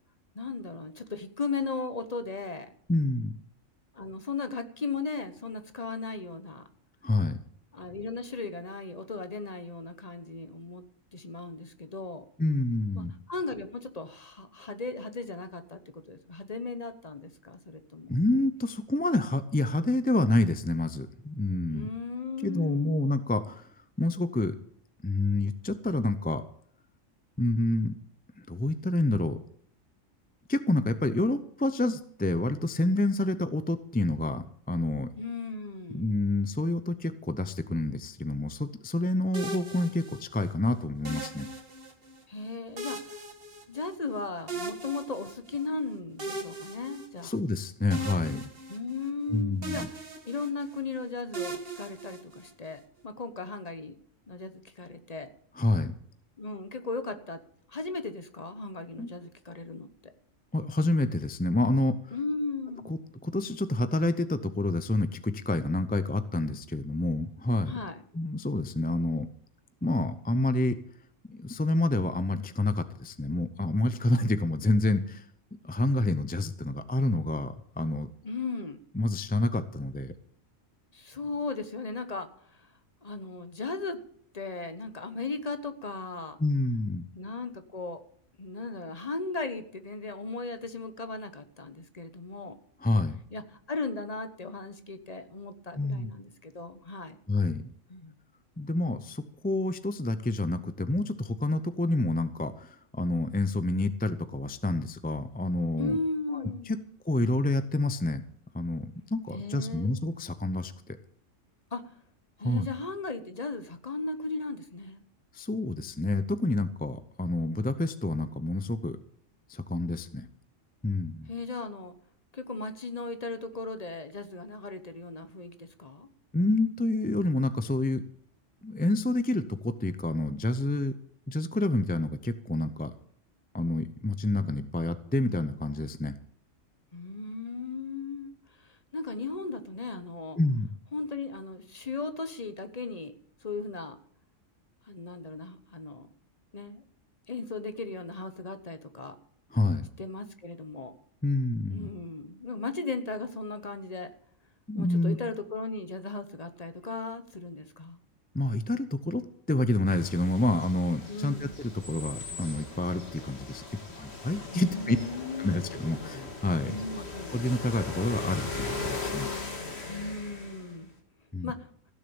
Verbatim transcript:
なんだろうな、ちょっと低めの音で、うん。あの、そんな楽器もね、そんな使わないような、はい。あ、いろんな種類がない、音が出ないような感じに思ってしまうんですけど、うん。ま、ハンガリーはもうちょっと、は派手派手じゃなかったってことですか？派手めだったんですか？それとうも。ーんと、そこまではいや、派手ではないですね、まず。ううーん。けど、ん。もうなんか、ものすごく、うーん、言っちゃったらなんか、うん、どう言ったらいいんだろう。結構なんかやっぱりヨーロッパジャズって割と洗練された音っていうのが、あの、うーん。うーん、そういう音結構出してくるんですけども、そそれの方向に結構近いかなと思いますね。へえ、じゃあ、ジャズはもともとお好きなんでしょうかね？じゃあ。そうですね、はい。うーうん。じゃあ、ん。いろんな国のジャズを聴かれたりとかして、ま、今回ハンガリーのジャズ聴かれて、はい。うん、結構良かった。初めてですか？ハンガリーのジャズ聴かれるのって。は初めてですね。ま、あの、うーん。こ今年ちょっと働いてたところでそういうの聞く機会が何回かあったんですけれども、はい。はい。うん、そうですね、あの、まあ、あんまり、それまではあんまり聞かなかったですね。もう、ああんまり聞かないというか、もう全然、ハンガリーのジャズってのがあるのが、あの、うん。まず知らなかったので。そうですよね。なんか、あの、ジャズってなんかアメリカとか、うーん。なんかこう、なんだろう、ハンガリーって全然思い私も浮かばなかったんですけれども、はい。いや、あるんだなってお話聞いて思ったぐらいなんうん。ですけど、はい。はい。うん。で、まあ、そこ一つだけじゃなくて、もうちょっと他のとこにもなんか、あの、演奏見に行ったりとかはしたんですが、あうーの、はい、ん。結構いろいろやってますね。あの、なんへかジャズものすえ。ごく盛んらしくて。あ、へえ、じゃ、はい。ハンガリーってジャズ盛んな国なんですね。そうですね。特になんか、あの、ブダペストはなんかものすごく盛んですね。うん。へえ、じゃあ、あの、結構街の至る所でジャズが流れてるような雰囲気ですか？うーん、というよりもなんかそういう、演奏できるとこっていうか、あの、ジャズジャズクラブみたいなのが結構なんか、あの、街ん中にいっぱいあってみたいな感じですね。うーん。なんか日本だとね、あの、うん。ほんとにあの、主要都市だけにそういう風な、あ、なんだろうな、あの、ね、演奏できるようなハウスがあったりとかはい。してますけれども、うーうん。ん、でも街全体がそんな感じで、うもうちょっと至るーん。所にジャズハウスがあったりとかするんですか？まあ、至る所ってわけでもないですけども、まあ、あの、うん。ちゃんとやってるところが、あの、いっぱいあるっていう感じです。いっぱいって言ってもいいかんないですけども、はい。クオリティの高いところがあるっていう感じですね。うーん。うん。ま、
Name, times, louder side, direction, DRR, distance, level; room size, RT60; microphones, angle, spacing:
voice 1, 0.3-2.7 3.9-6.6 7.7-10.8 11.1-12.2 12.9-18.1 21.7-23.0 35.2-36.0 42.3-43.2 43.7-47.3 48.7-50.0 50.2-54.0 54.3-55.3 56.4-57.4 57.7-59.9 62.1-62.9 67.7-68.0 78.2-78.8 80.9-82.6 83.0-84.0 84.3-86.4 87.1-88.0 88.4-92.6 93.3-93.4 93.7-97.2 97.9-98.1 105.8-106.8 109.3-110.0 111.7-111.9 112.4-115.0 121.3-121.9 122.3-126.1 136.9-138.3 138.6-140.4 140.9-143.1 143.4-144.0 144.8-146.1 146.5-146.8 147.3-149.2 150.0-150.9 151.7-154.1 154.7-158.0 161.1-161.6 164.5-165.6 166.7-167.4 169.9-170.9 171.4-171.7, left 3 dB, 35° left, 9 dB, 1.0 m, -36 dB
voice 2, 2.9-3.3 7.0-7.4 12.4-13.1 18.1-21.9 22.4-23.7 24.0-24.6 25.0-26.4 27.4-28.0 28.4-29.4 30.5-35.1 35.9-41.5 47.2-48.5 49.3-49.9 55.6-55.9 59.0-59.1 60.5-62.0 62.9-67.7 68.1-69.3 69.8-70.8 71.3-75.2 75.6-78.1 78.9-80.1 86.4-87.0 92.8-93.2 95.8-96.1 97.3-97.6 98.6-106.0 106.7-106.8 107.0-108.2 108.5-111.0 112.4-112.7 115.3-119.0 119.5-120.3 120.8-121.3 126.3-128.0 128.6-130.9 131.3-132.9 133.5-136.1 140.4-140.7 149.5-149.9 151.2-151.9 154.7-155.2 158.3-163.6 163.9-165.0 165.4-166.8 167.3-169.3 171.3-171.5, left 2 dB, 15° left, 11 dB, 0.4 m, -28 dB
sound 1, 39.3-40.5 41.0-42.2 42.8-44.1 44.5-45.7 46.2-47.5 47.9-49.3 49.6-50.8 51.3-52.7, right 2 dB, 45° right, 2.0 m, -39 dB
sound 2, 159.9-170.7, left 3 dB, 55° left, 2.3 m, -39 dB
15.5 x 7.0 x 8.7 m, 0.63 s
omnidirectional pair, 1.3 m